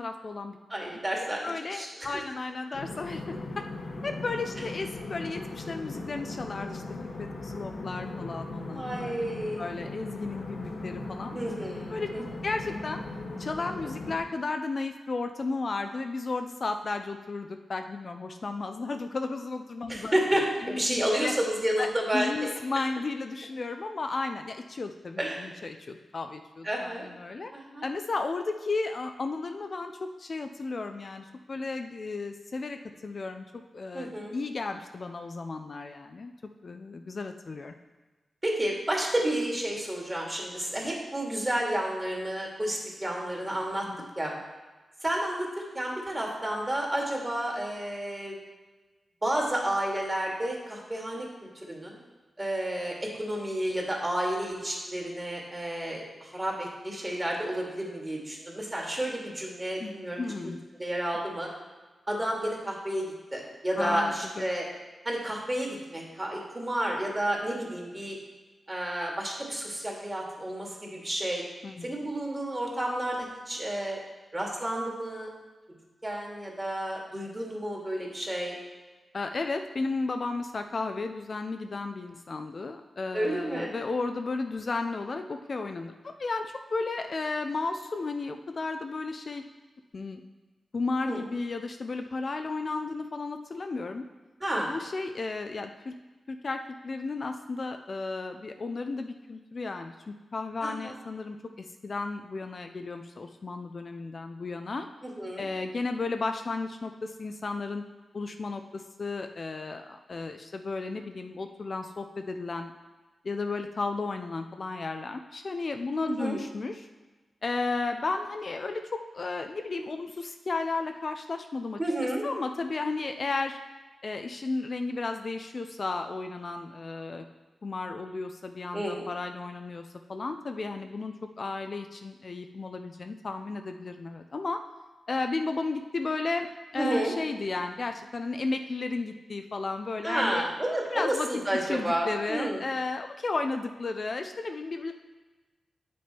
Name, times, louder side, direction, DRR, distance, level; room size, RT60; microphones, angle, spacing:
voice 1, 0.0-0.6 1.2-3.7 4.0-6.8 7.2-9.1 9.6-11.4 11.9-13.0 13.4-20.1 20.7-21.3 21.8-21.9 22.1-27.5 27.8-33.4 33.7-36.3 36.6-37.8 43.9-44.1 59.8-60.7 63.8-64.4 71.6-71.9 79.1-89.4 89.9-90.2 90.7-94.0 94.5-95.9 96.3-104.9 105.4-107.8 108.1-112.7 113.2-116.9 117.4-121.8 122.2-123.6 124.0-127.2 127.6-129.8 130.1-134.6 135.1-136.5 136.7-140.4 140.9-144.9, left 3 dB, 50° left, 6 dB, 0.5 m, -34 dB
voice 2, 0.7-2.2 8.7-9.8 11.3-12.2 19.9-22.5 25.2-25.5 26.6-27.1 27.5-27.8 33.9-34.4 38.4-43.9 44.2-44.3 45.0-45.5 45.7-48.3 49.2-51.3 51.7-52.0 52.4-60.2 60.8-61.5 62.1-64.7 65.0-68.2 68.7-71.4 71.8-74.0 74.3-75.3 76.0-78.6 83.1-83.7 91.0-91.2 94.4-94.7 100.6-101.0 105.0-105.4 116.1-116.4 121.8-122.2 128.7-129.0 136.8-137.1 140.0-142.6, right 1 dB, 20° right, -2 dB, 2.2 m, -31 dB
sound 1, 2.7-14.2, left 2 dB, 85° left, 1.5 m, -38 dB
8.6 x 6.2 x 4.4 m, 1.2 s
cardioid pair, 75°, 0 cm